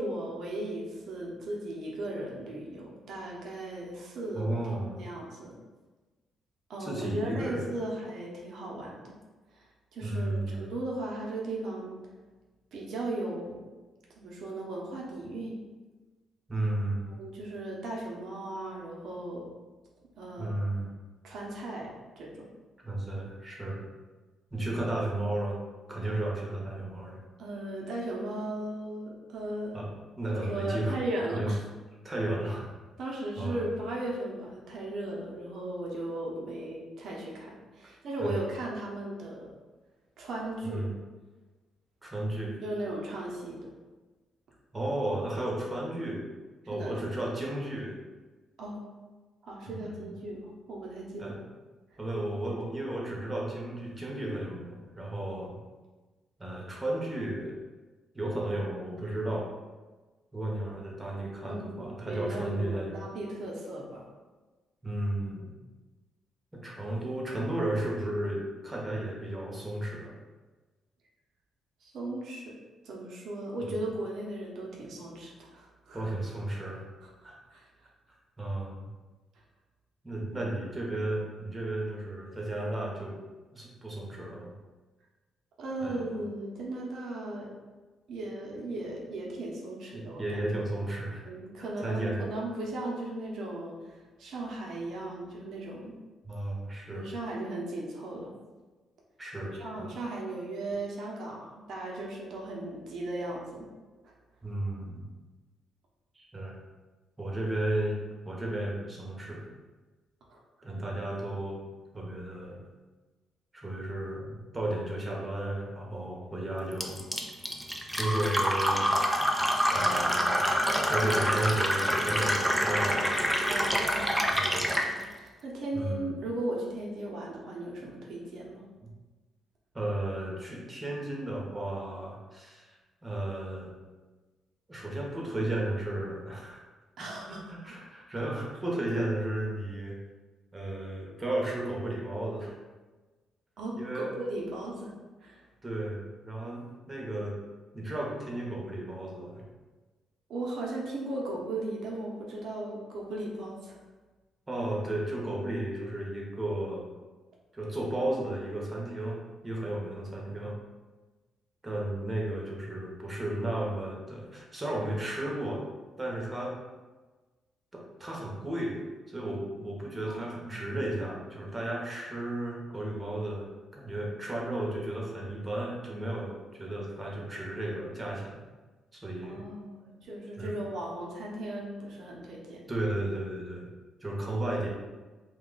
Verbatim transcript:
我唯一一次自己一个人旅游，大概四五天那哦，样子。呃，我觉自己得那一次一个人，还挺好玩的。就是成嗯，都的话，它这个地方比较有怎么说呢，文化底蕴。嗯，嗯，就是大熊猫啊，然后呃嗯，川菜这种。那是是，你去看大熊猫了，肯定是要去看大熊猫的呃，大熊猫呃啊，那怎么说呢，可能没机会，太远了。没有，太远了当时是啊，八月份吧，太热了，然后我就没太去看。但是我有哎，看他们的川剧，嗯，川剧，就是那种唱戏的。哦，那还有川剧，哦，是的，我只知道是的。京剧，哦，好，是叫京剧吗？我不太记哎，得了。不，我我我，因为我只知道京剧，京剧很有名，然后呃，川剧有可能有，我不知道。如果你要是在当地看的话，嗯，它叫也那川剧，那就有当地特色吧。嗯，那成都成都人是不是看起来也比较松弛啊？松弛怎么说呢？我觉嗯，得国内的人都挺松弛的。都挺松弛。嗯，那那你这边你这边就是在加拿大就不松不松弛了吗？还好吗？呃，加拿大也也也挺松弛的，我也也挺感觉。松弛，嗯，可能可咱也能不像就是那种上海一样，就是那种，啊，是上海就很紧凑了。是，上上海、纽约、香港，大家就是都很急的样子。嗯，是我这边我这边也不松弛，但大家都特别的，属于是到点就下班，然后回家就工作时呃工作时间就根本管不到，就那天津，嗯如果我去天津玩的话，你有什么推荐吗？呃去天津的话，呃首先不推荐的是，首先不推荐的是你呃不要吃狗不理包子，哦，因为狗不理包子。对，然后那个你知道天津狗不理包子吧？我好像听过狗不理，但我不知道狗不理包子。哦，对，就狗不理就是一个就做包子的一个餐厅，一个很有名的餐厅。但那个就是不是那么的，虽然我没吃过，但是它它很贵，所以我我不觉得它很值这价。就是大家吃狗里包子，感觉吃完之后就觉得很一般，就没有觉得它就值这个价钱，所以哦，就是这种嗯，网红餐厅不是很推荐。对对对对对，就是坑外地。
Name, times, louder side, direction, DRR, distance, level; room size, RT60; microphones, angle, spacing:
voice 1, 0.0-4.6 5.0-5.5 6.7-9.2 9.5-9.6 9.9-12.0 12.7-13.6 14.2-15.6 17.1-19.5 20.2-20.6 21.2-22.5 27.4-29.8 30.3-31.6 33.0-39.5 40.2-40.8 42.6-43.7 46.7-46.9 48.6-48.8 49.4-51.4 51.9-52.0 61.4-64.1 71.8-72.5 72.8-76.1 77.0-77.1 77.5-77.7 80.2-80.3 85.6-87.5 88.1-90.2 91.3-96.0 96.9-98.3 99.4-103.7 104.0-104.1 110.3-110.4 120.6-120.9 122.5-128.6 137.0-137.7 143.6-144.9 145.2-145.4 150.3-153.8 170.1-170.7 179.2-182.6, right 1 dB, 65° right, -3 dB, 0.7 m, -37 dB
voice 2, 4.3-5.1 6.8-7.8 10.0-10.7 16.5-17.1 20.4-20.9 22.8-23.8 24.5-25.6 25.9-27.2 29.7-29.9 30.2-31.0 31.3-31.5 32.0-32.7 33.4-33.7 38.2-38.4 40.6-40.9 42.0-42.5 44.7-46.2 46.7-47.9 49.7-50.0 51.2-51.4 52.0-55.6 56.4-57.6 58.1-59.5 60.3-63.0 64.8-65.6 66.5-70.1 73.6-73.9 75.9-76.8 77.2-77.4 78.4-78.9 80.0-83.1 83.5-84.5 85.8-86.2 89.9-91.2 91.8-92.2 96.2-97.1 99.2-99.9 104.4-105.1 106.1-106.5 107.2-108.0 108.2-109.5 110.6-111.6 111.9-112.6 113.5-117.0 118.0-118.9 119.7-120.4 120.9-123.2 124.3-124.6 125.7-126.1 129.7-132.8 133.0-133.7 134.7-136.6 137.3-140.0 140.5-142.5 143.8-144.1 145.6-147.4 147.7-149.4 154.5-156.8 157.5-160.6 161.6-165.6 166.0-166.6 167.7-173.4 173.7-178.4 178.9-179.4 180.4-180.5 182.7-183.7 184.0-184.7, right 1 dB, 20° right, -3 dB, 0.9 m, -34 dB
Fill (with liquid), 116.8-124.9, equal, 5° right, 0.4 m, -27 dB
2.8 x 2.2 x 3.9 m, 1.3 s
cardioid pair, 90°, 0 cm